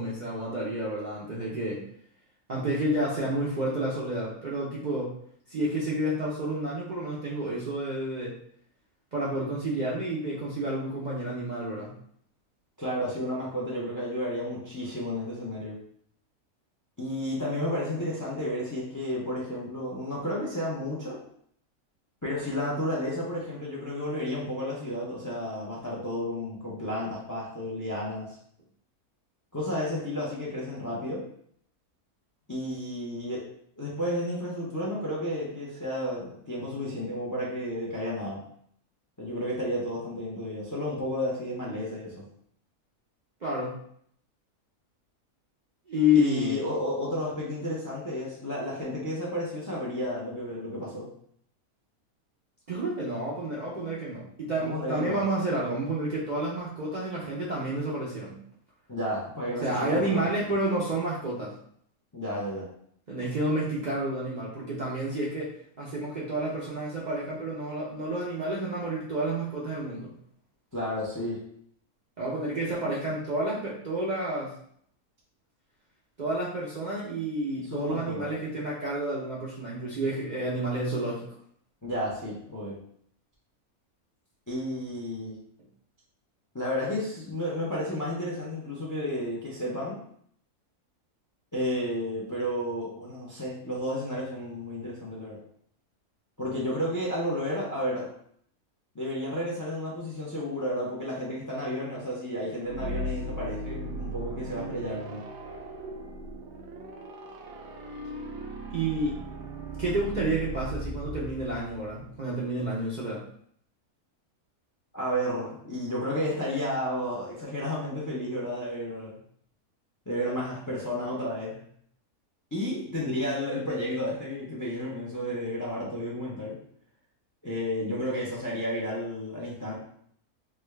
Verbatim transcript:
ese aguantaría, ¿verdad? Antes de que, antes de que ya sea muy fuerte la soledad. Pero tipo, si es que sé que voy a estar solo un año, por lo menos tengo eso de, de- para poder conciliarme y me consiga algún compañero animal, ¿verdad? Claro, así una mascota yo creo que ayudaría muchísimo en este escenario. Y también me parece interesante ver si es que, por ejemplo, no creo que sea mucho, pero si la naturaleza, por ejemplo, yo creo que volvería un poco a la ciudad, o sea, va a estar todo con, con plantas, pastos, lianas, cosas de ese estilo así que crecen rápido. Y eh, después de la infraestructura no creo que, que sea tiempo suficiente como para que caiga nada. O sea, yo creo que estaría todo bastante bien todavía, solo un poco de, así de maleza y eso. Claro. Y o- Y o- otro aspecto interesante es la, la gente que desapareció sabría lo que, lo que pasó. yo creo que no, vamos a poner, vamos a poner que no. Y Vamos a tam- poner que también vamos a no. hacer algo, vamos a poner que todas las mascotas de la gente también desaparecieron. Ya, para que O no se sea, hay sienta solo. animales, pero no son mascotas. Ya, ya, ya. Tenés que domesticar algún animal, porque también si es que hacemos que todas las personas desaparezcan, pero no, no los animales, van a morir todas las mascotas del mundo. Claro, sí. Vamos a poner que desaparezcan todas las, pe- todas las, todas las personas y todos Solo los animales mascotas. que estén a cargo de alguna persona, inclusive eh, animales zoológicos. Ya, sí, obvio. Y la verdad que es- me, me parece más interesante incluso que, que sepan, eh, pero bueno, no sé, los dos escenarios son muy interesantes, la verdad. Porque yo creo que al volver, a ver, deberían regresar en una posición segura, ¿verdad? Porque la gente que está en aviones, o sea, si hay gente en aviones y desaparece, un poco que se va a estrellar, ¿verdad? ¿Y qué te gustaría que pase así cuando termine el año, ¿verdad? Cuando termine el año de soledad. A ver, y yo creo que estaría oh, exageradamente feliz, ¿verdad? De ver, de ver más personas otra vez. Y tendría el, el proyecto este que que te dije al comienzo de grabar todo y documentar. Eh, yo creo que eso sería viral al instante.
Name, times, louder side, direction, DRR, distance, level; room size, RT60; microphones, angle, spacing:
voice 1, 0.0-1.8 2.5-5.1 5.5-8.3 9.1-11.9 43.4-43.7 45.9-46.6 52.7-58.4 59.6-61.5 63.1-65.5 65.8-70.1 72.2-74.5 76.2-81.2 108.7-109.2 109.8-113.2, right 1 dB, 55° right, -6 dB, 0.5 m, -30 dB
voice 2, 12.8-15.8 17.0-21.2 22.2-28.4 29.5-31.3 32.5-33.5 33.8-38.4 39.2-42.1 46.1-51.1 54.6-55.3 58.9-60.3 62.1-62.7 70.7-71.4 77.6-78.3 81.8-82.8 84.5-85.4 86.5-90.0 91.5-95.4 96.4-98.1 98.9-105.2 114.9-119.2 120.1-121.6 122.5-126.6 127.4-129.7, left 1 dB, 25° left, -5 dB, 0.4 m, -32 dB
sound 1, 102.6-112.3, right 1 dB, 80° right, 1.0 m, -38 dB
3.4 x 2.2 x 3.2 m, 0.65 s
omnidirectional pair, 1.5 m